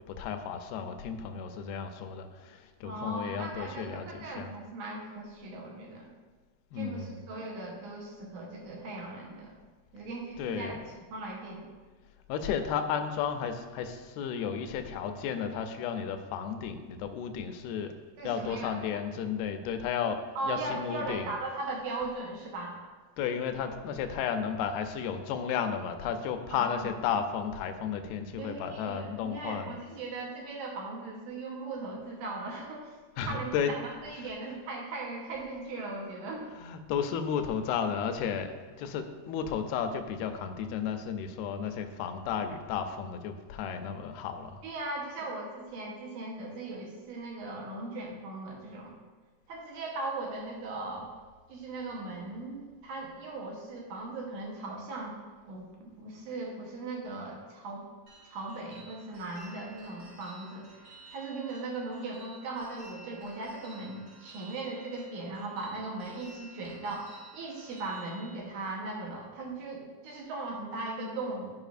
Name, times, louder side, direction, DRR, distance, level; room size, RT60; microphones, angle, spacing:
voice 1, 0.1-4.5 6.7-7.2 10.4-10.8 12.3-17.9 18.2-20.2 20.5-21.3 23.2-29.7 33.2-33.7 36.6-38.5 38.8-44.6, left 7 dB, 80° left, 6 dB, 2.4 m, -33 dB
voice 2, 2.8-6.1 6.7-9.6 9.9-10.8 11.1-11.7 18.2-18.8 20.4-22.7 26.5-26.9 28.4-32.9 33.3-36.5 44.6-48.9 49.5-51.1 51.5-55.2 55.5-57.8 58.3-71.5, right 2 dB, 70° right, -2 dB, 2.0 m, -38 dB
sound 1, 58.1-68.4, right 2 dB, 50° right, 2.2 m, -53 dB
11.5 x 5.5 x 2.5 m, 1.4 s
omnidirectional pair, 4.7 m